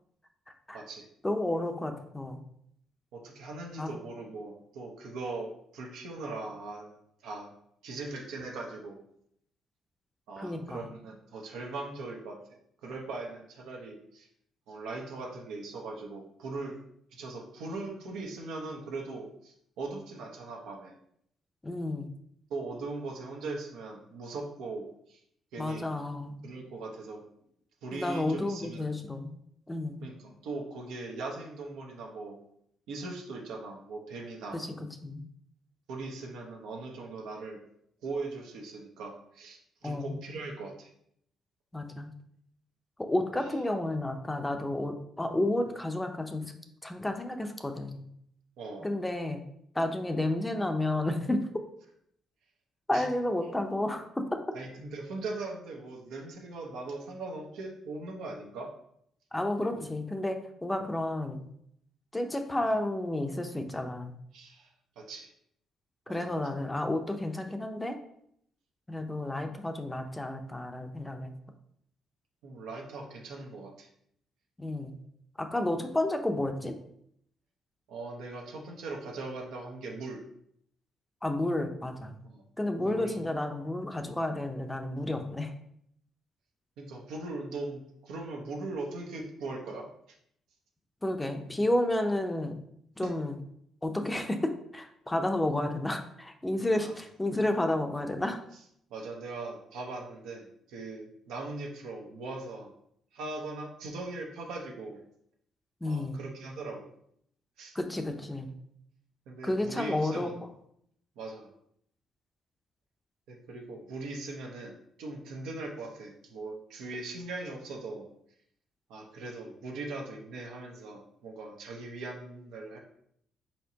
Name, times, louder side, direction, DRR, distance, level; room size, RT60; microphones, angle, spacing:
voice 1, 0.7-1.1 3.1-6.9 7.2-7.5 7.8-9.0 10.3-12.4 12.8-14.3 14.7-16.8 17.1-21.0 22.5-25.2 25.5-25.9 26.4-27.2 27.8-28.9 30.0-32.4 32.9-34.6 35.9-37.6 38.0-40.9 43.4-43.5 48.6-48.9 52.9-53.1 54.5-58.7 62.6-62.8 64.3-64.7 65.0-65.3 66.1-66.3 72.4-73.9 77.9-80.2 82.2-82.4 82.8-83.3 86.8-89.9 93.0-93.1 96.8-96.9 98.9-102.7 103.1-105.0 105.8-106.9 107.6-107.8 109.3-110.4 111.2-111.5 113.3-118.1 118.9-122.8, right 3 dB, 90° right, 1 dB, 0.9 m, -40 dB
voice 2, 1.2-2.4 3.8-3.9 10.4-10.8 21.6-22.1 25.6-26.4 27.9-29.3 29.7-30.0 34.5-34.7 35.0-35.2 39.8-40.2 41.7-42.1 43.0-46.5 46.8-48.0 48.8-49.4 49.7-51.4 52.9-54.2 59.3-61.4 62.1-64.1 66.1-68.0 68.9-71.3 74.6-75.0 75.4-76.7 81.2-82.1 82.6-85.5 91.0-92.6 93.0-93.3 93.8-98.4 105.8-106.2 107.7-108.5 109.4-110.3, left 1 dB, 15° left, 5 dB, 0.6 m, -31 dB
4.4 x 4.3 x 2.8 m, 0.70 s
cardioid pair, 90°, 0 cm